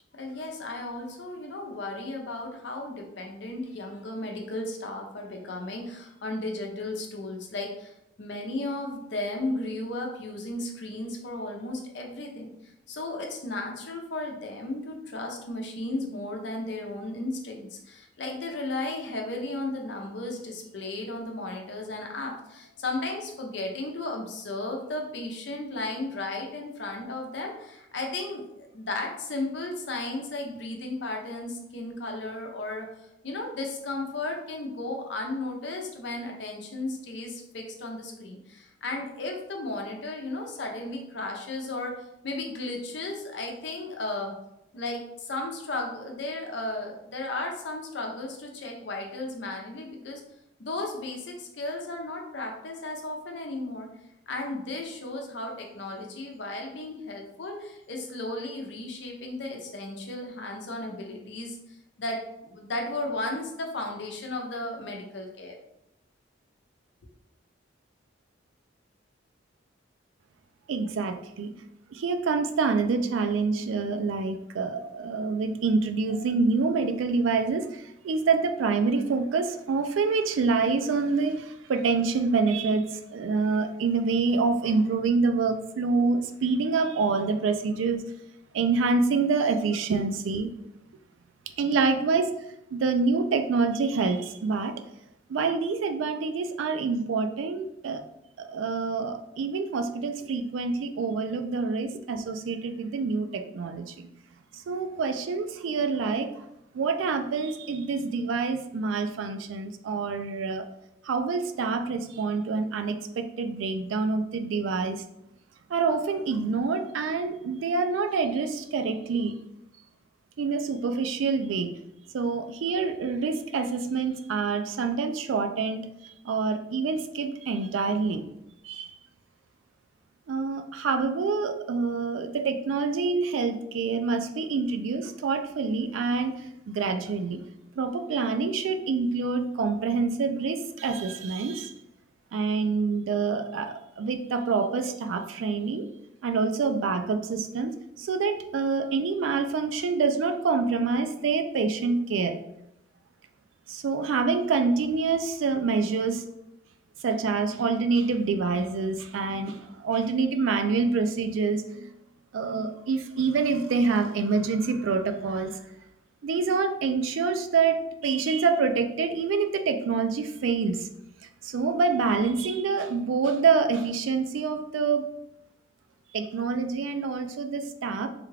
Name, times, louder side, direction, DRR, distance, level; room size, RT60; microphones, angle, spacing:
voice 1, 0.1-32.9 33.2-44.3 44.7-50.2 50.6-53.9 54.3-61.6 62.0-65.6, left 2 dB, 65° left, 2 dB, 0.6 m, -34 dB
voice 2, 70.7-71.5 71.9-88.0 88.5-90.5 91.6-92.3 92.7-94.7 95.3-98.0 98.4-104.1 104.7-106.3 106.7-110.6 111.1-115.0 115.7-119.3 120.4-121.7 122.1-128.2 128.6-128.9 130.3-136.3 136.7-137.4 137.8-141.7 142.3-145.8 146.2-147.7 148.0-152.3 153.7-156.2 157.0-161.9 162.3-165.6 166.2-170.8 171.4-175.1 176.1-178.1, right 4 dB, 90° right, 8 dB, 0.3 m, -26 dB
3.4 x 2.3 x 3.2 m, 0.83 s
head